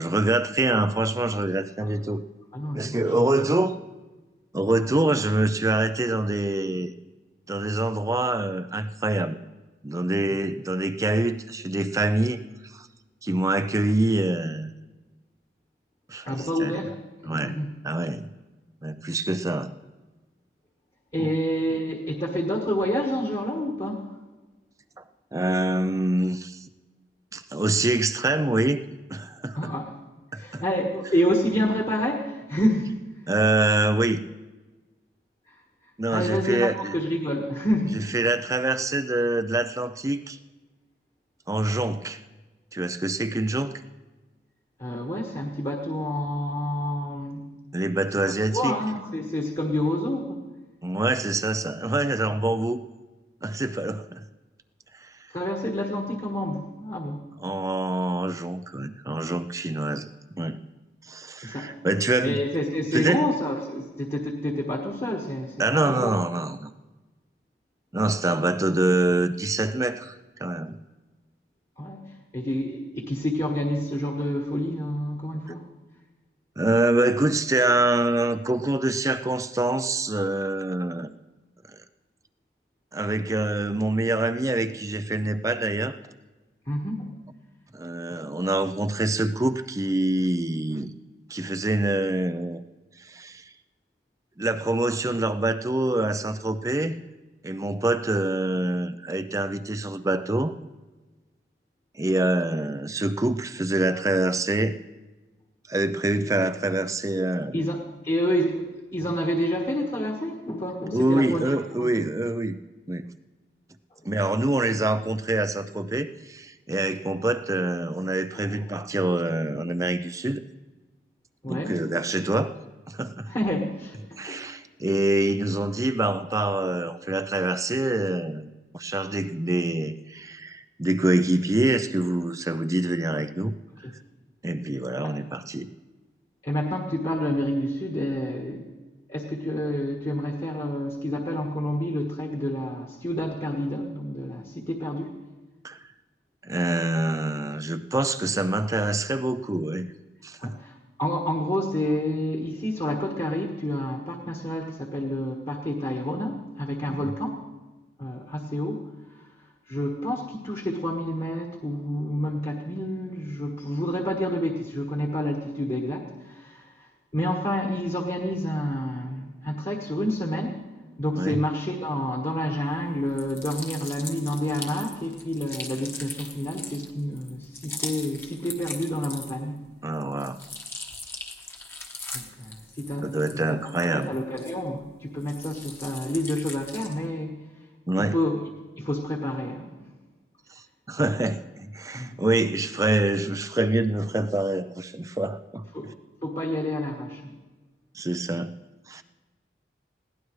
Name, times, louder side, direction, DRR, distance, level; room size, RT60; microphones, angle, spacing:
voice 1, 0.0-2.2 2.7-3.7 4.5-6.9 7.5-9.4 9.8-12.9 13.2-14.7 16.1-16.9 17.3-17.5 17.8-18.3 18.8-19.7 21.2-21.3 25.3-26.7 27.3-28.8 29.1-29.7 30.3-30.6 33.3-34.2 36.0-37.0 37.9-40.4 41.5-42.2 42.7-43.8 47.7-48.7 50.8-52.8 53.4-54.2 55.0-55.1 57.4-60.6 61.1-62.4 62.9-63.2 65.6-66.7 67.9-70.1 70.4-70.8 76.6-81.1 82.9-86.0 87.7-90.9 91.3-92.6 93.0-93.5 94.4-97.0 97.4-100.5 102.0-104.8 105.7-107.7 110.9-112.6 112.9-113.1 114.0-120.4 121.5-122.5 122.9-123.3 124.2-133.5 134.4-135.7 145.6-145.8 146.4-149.9 150.2-150.6 156.9-157.1 171.1-171.4 179.8-180.4 183.0-184.1 187.9-188.2 190.9-195.6 197.9-198.5 198.9-199.0, right 2 dB, 20° right, 11 dB, 0.5 m, -25 dB
voice 2, 2.5-3.5 16.2-16.9 17.2-17.7 21.1-24.1 29.5-29.9 30.3-33.0 36.1-38.0 44.8-47.5 48.5-50.4 55.3-57.2 61.4-61.7 62.2-66.1 71.8-72.1 72.3-75.7 86.7-87.1 107.5-111.9 118.3-118.7 121.4-121.7 123.3-124.5 135.0-135.2 136.4-138.7 139.1-145.1 150.4-157.4 158.0-158.9 159.7-166.9 167.1-170.7 171.0-179.6 182.1-183.1 183.5-187.4 188.0-188.4 188.8-189.9 191.9-192.2 195.7-195.9 196.2-197.3, equal, 30° left, 0 dB, 1.5 m, -28 dB
sound 1, 173.1-179.6 179.9-184.8 185.2-187.1, left 3 dB, 15° left, 1.2 m, -39 dB
21.0 x 16.5 x 3.2 m, 1.2 s
head